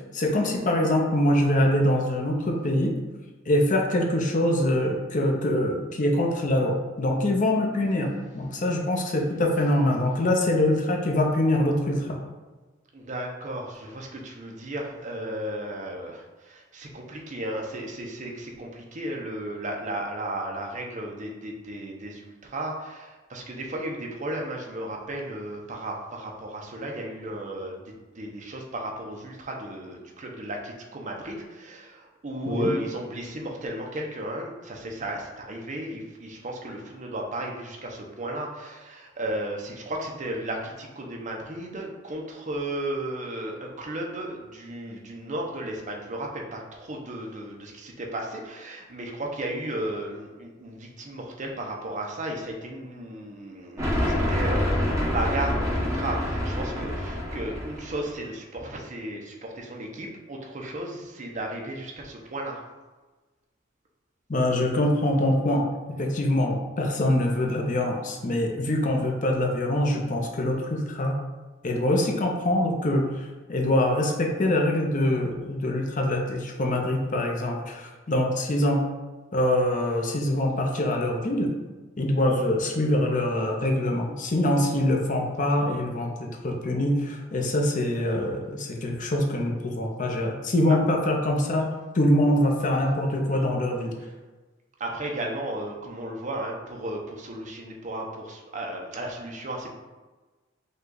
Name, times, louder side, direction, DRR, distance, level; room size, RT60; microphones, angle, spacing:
voice 1, 0.1-2.9 3.5-12.2 32.5-32.8 64.3-65.7 66.0-71.2 71.6-78.8 79.3-81.5 82.0-91.7 91.9-94.0, left 1 dB, 40° left, 1 dB, 0.7 m, -24 dB
voice 2, 12.9-27.8 28.1-62.6 68.3-68.4 90.7-90.8 94.8-99.7, right 1 dB, 40° right, 0 dB, 0.7 m, -34 dB
sound 1, 53.8-58.1, equal, 15° right, 1.2 m, -27 dB
5.4 x 2.4 x 3.9 m, 1.2 s
head